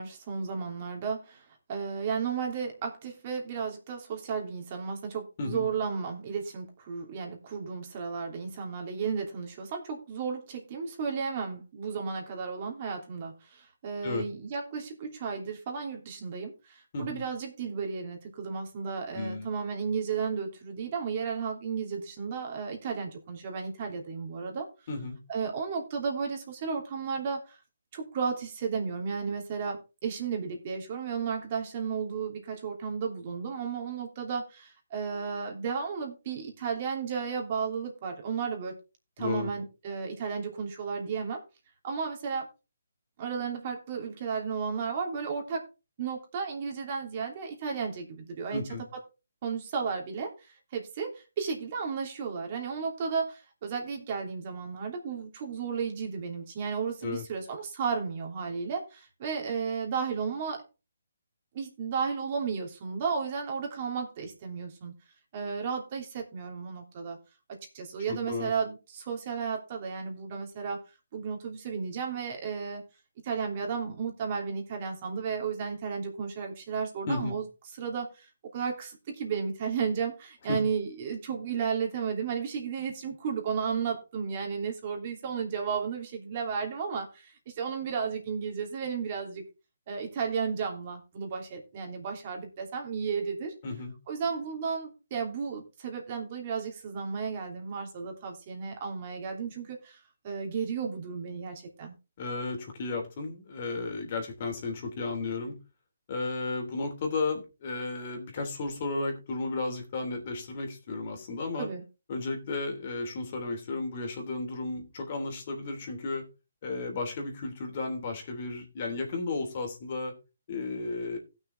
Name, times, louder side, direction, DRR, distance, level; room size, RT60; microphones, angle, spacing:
voice 1, 0.0-24.7 25.3-27.6 27.9-38.8 39.2-41.4 41.8-42.5 43.2-45.7 46.0-48.6 49.4-60.6 61.5-64.9 65.3-67.2 67.7-70.8 71.1-72.8 73.2-77.4 77.8-89.5 89.9-93.5 94.1-100.0 100.2-101.9 111.5-111.8, right 6 dB, 35° right, 2 dB, 2.9 m, -33 dB
voice 2, 19.1-19.5 24.9-25.2 39.2-39.5 48.5-48.8 57.0-57.2 68.1-68.5 77.1-77.3 80.5-80.6 93.6-93.9 102.2-105.5 106.1-111.7 112.1-116.2 116.6-120.1 120.5-121.2, left 3 dB, 40° left, 2 dB, 3.2 m, -33 dB
17.0 x 6.3 x 3.4 m, 0.29 s
hypercardioid pair, 155°, 0 cm